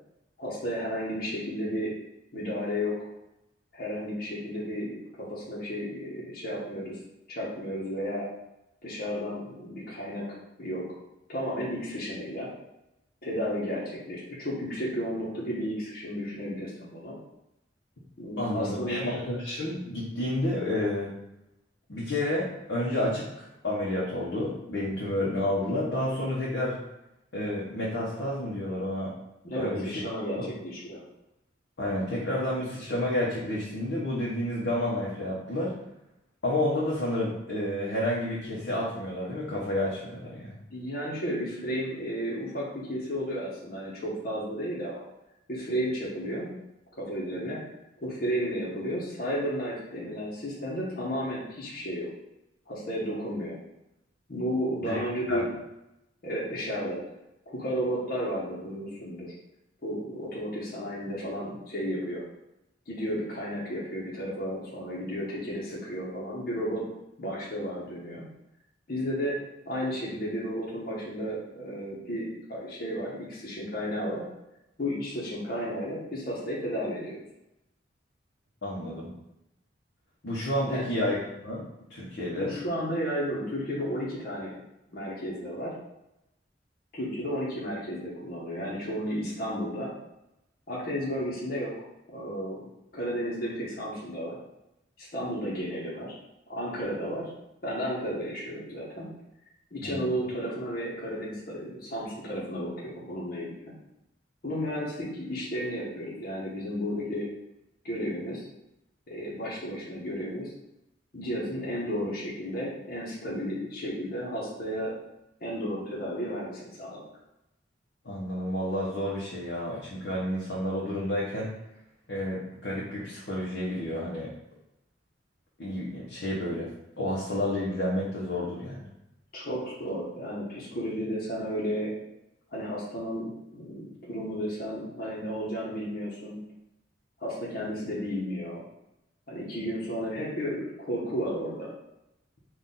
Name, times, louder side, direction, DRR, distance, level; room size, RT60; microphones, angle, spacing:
voice 1, 0.4-1.9 2.3-2.9 3.7-7.0 7.3-8.3 8.8-10.3 10.6-10.8 11.3-12.5 13.2-17.2 18.2-19.0 29.4-31.0 40.7-45.0 45.5-46.5 46.9-47.6 48.0-52.1 52.7-53.6 54.3-55.5 56.2-57.0 57.5-59.3 59.8-62.2 62.9-66.8 67.2-68.2 68.9-69.3 69.6-74.2 74.8-77.2 80.6-80.9 82.4-84.6 84.9-85.7 86.9-89.9 90.7-91.7 92.1-92.7 92.9-94.4 95.0-96.2 96.5-97.3 97.6-99.1 99.7-103.7 104.4-107.3 107.8-108.4 109.1-110.5 111.1-114.9 115.4-117.0 129.3-131.9 132.5-136.4 137.2-138.6 139.3-141.7, equal, 50° left, -6 dB, 0.9 m, -33 dB
voice 2, 18.4-21.1 21.9-26.8 27.3-29.1 29.5-29.9 30.3-30.4 31.8-35.7 36.4-40.5 54.8-55.0 55.3-55.4 78.6-79.1 80.2-81.2 81.4-81.6 81.9-82.5 99.8-100.2 118.0-121.5 122.1-124.3 125.6-126.7 127.0-128.8, left 1 dB, 85° left, -6 dB, 0.9 m, -30 dB
4.1 x 2.5 x 3.7 m, 0.88 s
head